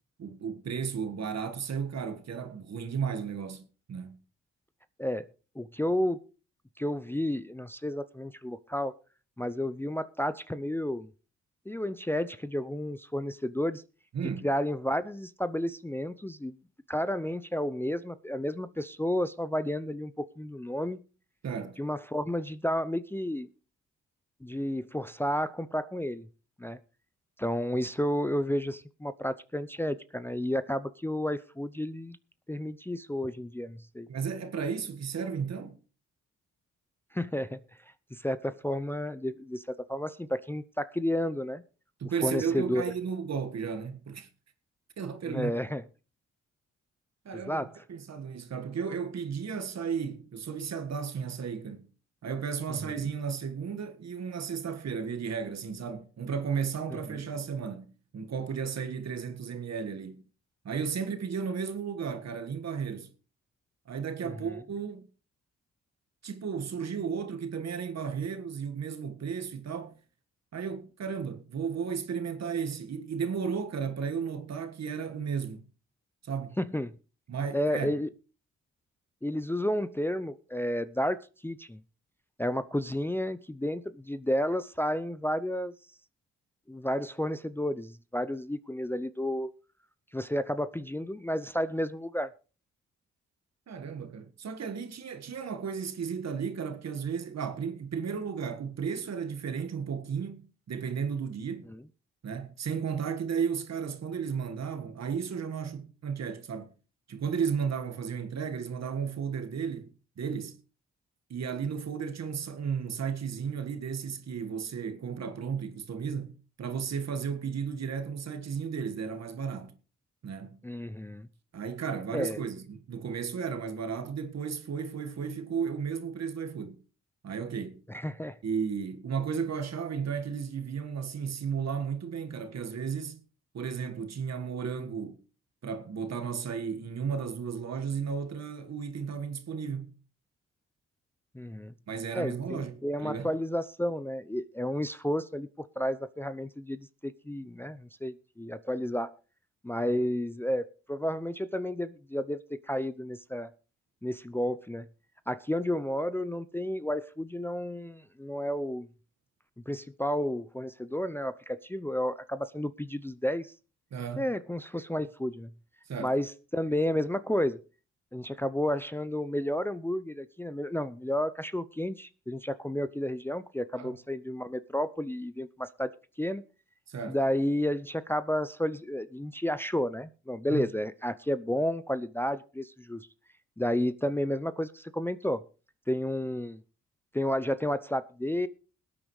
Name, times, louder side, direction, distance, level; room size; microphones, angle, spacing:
voice 1, 0.2-4.2 14.1-14.5 21.4-21.8 34.1-35.8 42.0-44.3 45.0-45.5 47.2-51.9 52.2-57.8 58.1-60.2 60.6-63.1 63.9-65.1 66.2-70.0 70.5-75.6 76.2-76.6 77.3-78.0 93.7-101.7 102.2-106.7 107.1-109.9 110.2-110.6 111.3-116.3 116.6-119.7 120.2-120.6 121.5-126.8 127.2-127.8 128.4-133.2 133.5-135.2 135.6-139.9 141.9-143.3 163.9-164.3 165.9-166.2 173.7-174.0 176.9-177.2 180.5-180.7, right 6 dB, 60° right, 1.6 m, -34 dB
voice 2, 5.6-6.2 6.8-8.9 9.4-11.1 11.7-13.8 14.4-16.5 16.9-21.0 21.8-23.5 24.4-26.3 26.6-26.8 27.4-32.2 32.5-34.1 37.1-37.6 38.1-41.6 42.2-42.8 45.3-45.8 47.3-47.7 52.9-53.0 64.2-64.6 76.6-76.9 77.5-78.1 79.2-81.8 82.4-85.7 86.7-89.5 90.1-92.3 101.7-101.8 120.6-121.3 122.1-122.4 127.9-128.4 141.3-141.7 142.1-149.2 149.6-153.5 154.0-154.8 155.3-158.9 159.7-163.5 164.2-165.5 166.0-167.6 168.1-175.9 176.2-176.4 177.1-183.1 183.6-185.4 185.9-186.6 187.1-188.5, left 1 dB, 5° left, 0.6 m, -31 dB
21.5 x 8.8 x 3.2 m
supercardioid pair, 50°, 30 cm